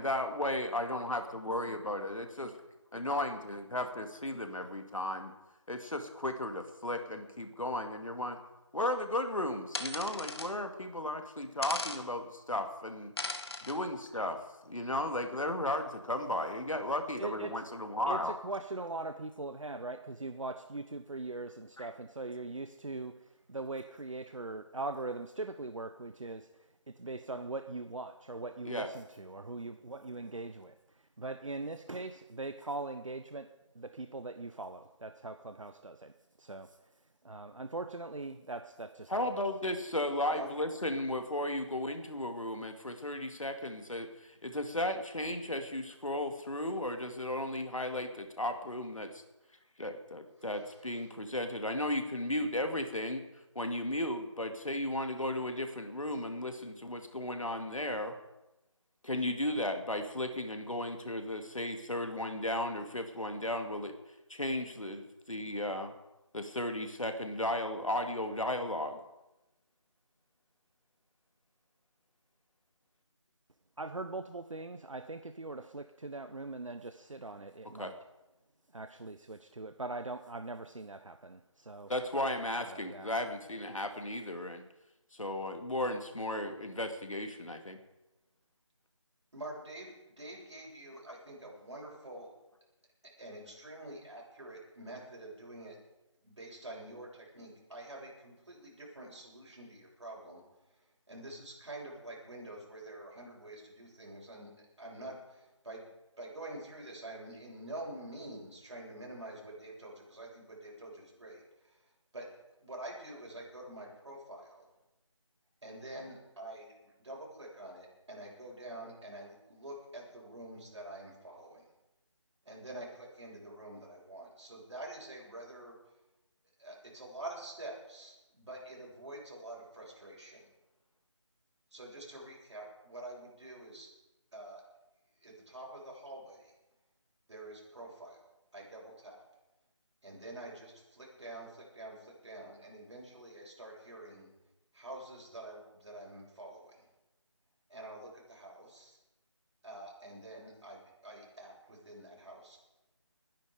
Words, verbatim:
That way I don't have to worry about it. It's just annoying to have to see them every time. It's just quicker to flick and keep going, and you're wondering, where are the good rooms, you know? Like, where are people actually talking about stuff and doing stuff, you know? Like, they're hard to come by. You get lucky it, every it, once in a while. It's a question a lot of people have had, right? Because you've watched YouTube for years and stuff, and so you're used to the way creator algorithms typically work, which is it's based on what you watch or what you yes. listen to or who you what you engage with. But in this case, they call engagement the people that you follow. That's how Clubhouse does it. So um, unfortunately, that's that's just how about this uh, live listen before you go into a room and for thirty seconds? Uh, does that change as you scroll through, or does it only highlight the top room that's that, that that's being presented? I know you can mute everything when you mute, but say you want to go to a different room and listen to what's going on there, can you do that by flicking and going to the, say, third one down or fifth one down? Will it change the the uh, the thirty second dial audio dialogue? I've heard multiple things. I think if you were to flick to that room and then just sit on it, it okay. might actually switch to it. But I don't. I've never seen that happen. So that's why I'm asking, because uh, yeah. I haven't seen it happen either, and so it warrants more investigation, I think. Mark, Dave, Dave gave you, I think, a wonderful and extremely accurate method of doing it based on your technique. I have a completely different solution to your problem, and this is kind of like Windows, where there are a hundred ways to do things, and I'm not, by by going through this, I'm in no means trying to minimize what Dave told you, because I think what Dave told you is great. But what I do is I go to my profile, and then I double click on it, and I go down and I look at the rooms that I'm following. And then I click into the room that I want. So that is a rather, uh, it's a lot of steps, but it avoids a lot of frustration. So just to recap, what I would do is, uh, at the top of the hallway, there is profile. I double tap. And then I just flick down, flick down, flick down, and eventually I start hearing houses that, I, that I'm following. And I'll look at the house, uh, and then I, I act within that house.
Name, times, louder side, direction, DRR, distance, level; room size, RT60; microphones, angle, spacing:
voice 1, 0.0-2.5 2.9-5.3 5.7-8.4 8.7-13.1 13.6-18.3 21.8-21.9 28.7-28.9 39.1-49.2 49.8-53.2 53.5-58.1 59.0-64.0 64.3-65.9 66.3-69.0 77.8-77.9 81.9-84.6 85.1-87.8, left 1 dB, 85° left, 6 dB, 2.5 m, -35 dB
sound 1, 9.7-10.5 11.6-12.0 13.2-13.7, left 3 dB, 50° left, 1.8 m, -37 dB
voice 2, 17.2-17.6 18.1-36.1 36.4-36.8 37.2-39.5 73.8-77.9 78.7-81.9 82.6-83.1, right 2 dB, 80° right, 9 dB, 1.0 m, -41 dB
voice 3, 50.4-51.0 81.9-82.0 89.3-92.3 93.2-95.8 96.2-100.4 101.1-105.9 106.2-111.8 112.1-112.3 112.6-114.6 115.6-121.6 122.4-125.7 126.6-130.4 131.7-133.9 134.3-134.6 135.2-136.5 137.3-138.2 138.5-139.2 140.0-144.3 144.7-146.9 147.7-149.0 149.6-152.6, right 1 dB, 60° right, -3 dB, 7.6 m, -47 dB
21.5 x 10.5 x 5.1 m, 0.99 s
figure-of-eight pair, 160°, 16 cm